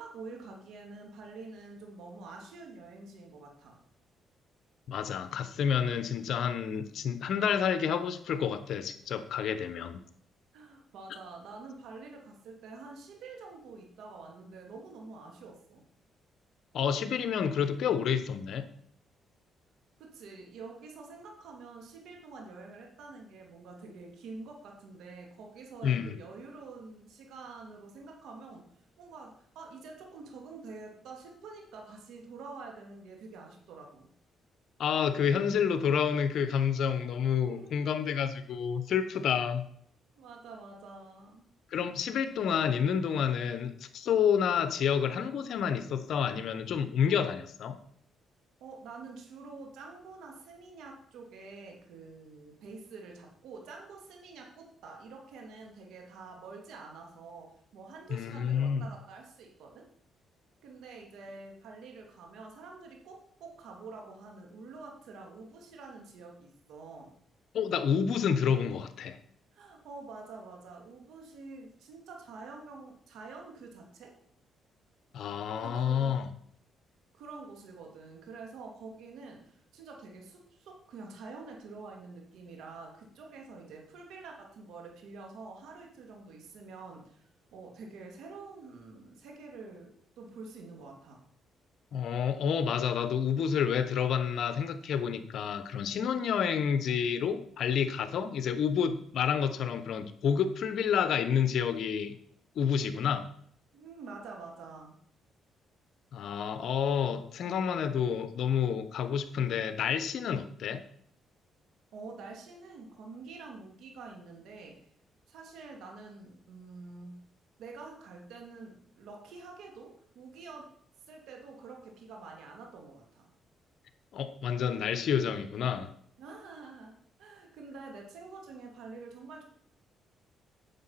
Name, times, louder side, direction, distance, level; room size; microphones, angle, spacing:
voice 1, 0.0-3.8 10.5-15.8 20.0-28.7 29.0-34.1 37.4-38.1 40.1-41.4 48.6-59.9 60.6-67.1 69.5-74.2 75.5-76.1 77.1-91.2 103.7-105.0 111.9-114.8 115.3-117.2 117.6-120.7 121.1-123.3 126.2-126.9 127.2-129.4, right 4 dB, 80° right, 2.6 m, -47 dB
voice 2, 4.9-10.0 16.7-18.7 25.8-26.1 34.8-39.6 41.7-47.8 58.1-58.8 67.5-69.2 75.1-76.3 91.9-102.2 102.5-103.3 106.1-110.8 124.1-125.9, left 7 dB, 70° left, 1.0 m, -29 dB
9.5 x 7.0 x 5.8 m
cardioid pair, 90°, 0 cm